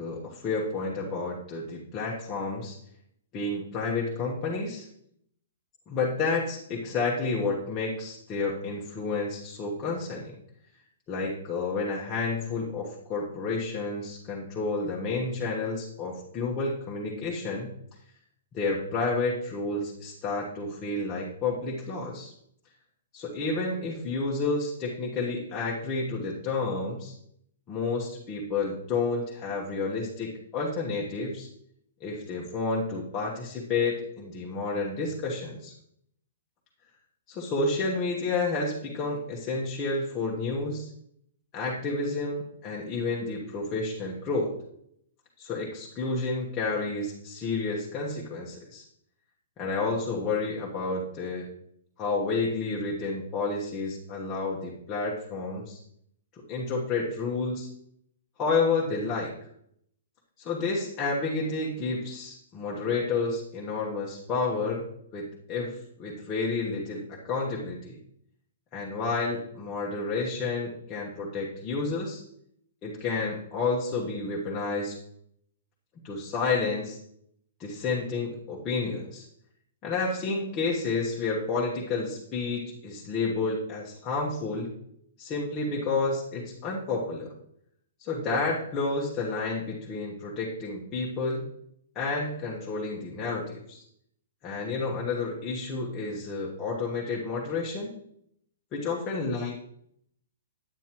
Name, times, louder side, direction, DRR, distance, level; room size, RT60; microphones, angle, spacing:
voice 1, 0.0-2.8 3.3-4.9 5.9-10.3 11.1-17.7 18.5-22.3 23.1-27.1 27.7-31.5 32.0-35.7 37.3-40.9 41.5-44.6 45.4-48.8 49.6-51.5 52.0-55.8 56.5-57.7 58.4-59.3 60.4-68.0 68.7-72.2 72.8-75.0 76.0-77.0 77.6-79.2 79.8-84.7 85.2-87.3 88.0-91.5 91.9-93.8 94.4-97.9 98.7-99.5, left 3 dB, 20° left, -4 dB, 1.2 m, -30 dB
9.3 x 8.9 x 3.0 m, 0.70 s
hypercardioid pair, 165°, 0 cm